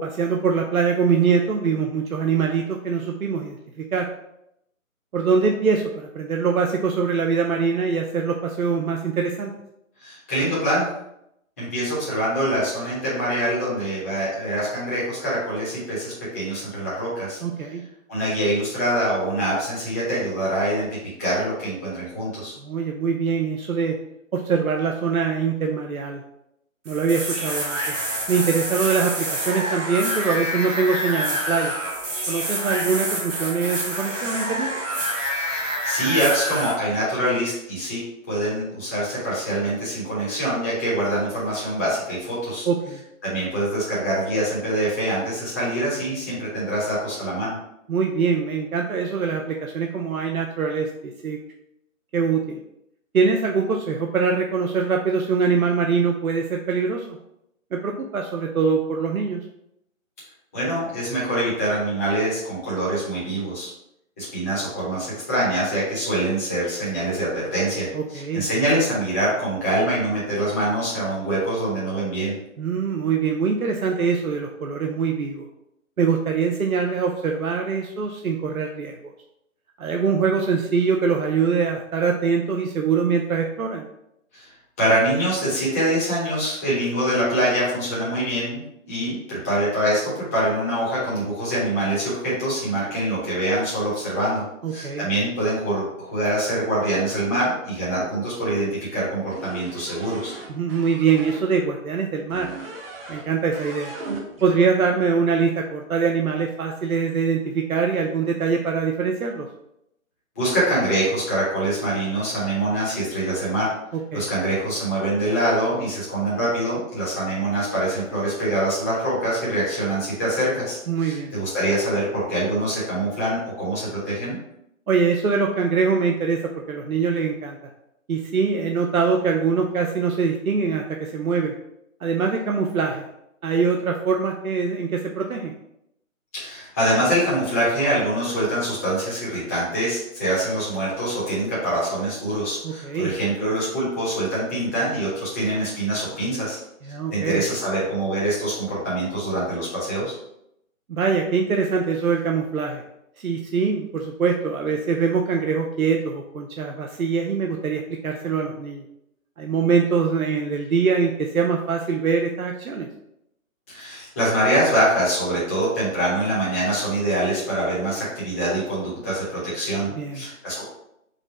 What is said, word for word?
Paseando por la playa con mis nietos vimos muchos animalitos que no supimos identificar. ¿Por dónde empiezo para aprender lo básico sobre la vida marina y hacer los paseos más interesantes? Qué lindo plan. Empieza observando la zona intermareal donde ve- verás cangrejos, caracoles y peces pequeños entre las rocas. Ok. Una guía ilustrada o una app sencilla te ayudará a identificar lo que encuentren juntos. Oye, muy bien, eso de observar la zona intermareal. No lo había escuchado antes. Me interesa lo de las aplicaciones también, pero a veces no tengo señal en la playa. ¿Conoces alguna que funcione sin conexión a internet? Sí, apps como iNaturalist y Seek pueden usarse parcialmente sin conexión, ya que guardan información básica y fotos. Ok. También puedes descargar guías en P D F antes de salir, así siempre tendrás datos a la mano. Muy bien, me encanta eso de las aplicaciones como iNaturalist y Seek. Qué útil. ¿Tienes algún consejo para reconocer rápido si un animal marino puede ser peligroso? Me preocupa sobre todo por los niños. Bueno, es mejor evitar animales con colores muy vivos, espinas o formas extrañas, ya que suelen ser señales de advertencia. Ok. Enséñales a mirar con calma y no meter las manos en huecos donde no ven bien. Mm, muy bien, muy interesante eso de los colores muy vivos. Me gustaría enseñarles a observar eso sin correr riesgos. ¿Hay algún juego sencillo que los ayude a estar atentos y seguros mientras exploran? Para niños de siete a diez años, el bingo de la playa funciona muy bien y prepare para esto preparen una hoja con dibujos de animales y objetos y marquen lo que vean solo observando. Ok. También pueden ju- jugar a ser guardianes del mar y ganar puntos por identificar comportamientos seguros. Muy bien, eso de guardianes del mar. Me encanta esa idea. ¿Podrías darme una lista corta de animales fáciles de identificar y algún detalle para diferenciarlos? Busca cangrejos, caracoles marinos, anémonas y estrellas de mar. Ok. Los cangrejos se mueven de lado y se esconden rápido. Las anémonas parecen flores pegadas a las rocas y reaccionan si te acercas. Muy ¿Te bien. gustaría saber por qué algunos se camuflan o cómo se protegen? Oye, eso de los cangrejos me interesa porque a los niños les encanta. Y sí, he notado que algunos casi no se distinguen hasta que se mueven. Además de camuflaje, hay otras formas que- en que se protegen. Además del camuflaje, algunos sueltan sustancias irritantes, se hacen los muertos o tienen caparazones duros. Ok, Por ejemplo, los pulpos sueltan tinta y otros tienen espinas o pinzas. ya, ¿Te ok. interesa saber cómo ver estos comportamientos durante los paseos? Vaya, qué interesante eso del camuflaje. Sí, sí, por supuesto. A veces vemos cangrejos quietos o conchas vacías y me gustaría explicárselo a los niños. Hay momentos eh, del día en que sea más fácil ver estas acciones. Las mareas bajas, sobre todo temprano en la mañana, son ideales para ver más actividad y conductas de protección. Bien. Las,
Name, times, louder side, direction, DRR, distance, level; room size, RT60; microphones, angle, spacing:
voice 1, 0.0-4.1 5.1-9.5 17.4-17.8 22.6-24.0 24.3-26.2 26.9-27.9 28.3-31.7 32.3-34.7 42.7-43.0 47.9-51.4 52.1-52.6 53.1-57.2 57.7-59.4 67.9-68.5 72.6-75.5 76.0-79.1 79.8-83.9 94.6-95.1 100.5-102.5 103.1-103.9 104.4-109.5 113.9-114.2 120.9-121.3 124.9-127.6 128.1-131.5 132.0-133.1 133.4-135.5 142.6-143.1 146.8-147.4 150.9-152.8 153.2-158.8 159.4-162.9 170.0-170.3, right 5 dB, 85° right, 2 dB, 0.7 m, -23 dB
voice 2, 10.0-10.9 11.6-17.4 18.1-20.9 21.2-22.5 35.5-38.0 38.3-42.7 43.2-47.6 60.5-63.7 64.2-72.3 84.3-84.5 84.8-88.6 88.9-94.4 94.7-100.3 110.4-113.7 114.1-124.4 136.3-146.6 147.1-150.2 163.7-170.6, right 1 dB, 10° left, -9 dB, 1.0 m, -24 dB
sound 1, 26.9-36.7, right 1 dB, 60° right, 1.5 m, -27 dB
sound 2, 99.3-101.5 102.3-103.3 103.5-104.5, right 3 dB, 45° right, 1.0 m, -37 dB
5.0 x 2.1 x 4.8 m, 0.79 s
figure-of-eight pair, 160°, 42 cm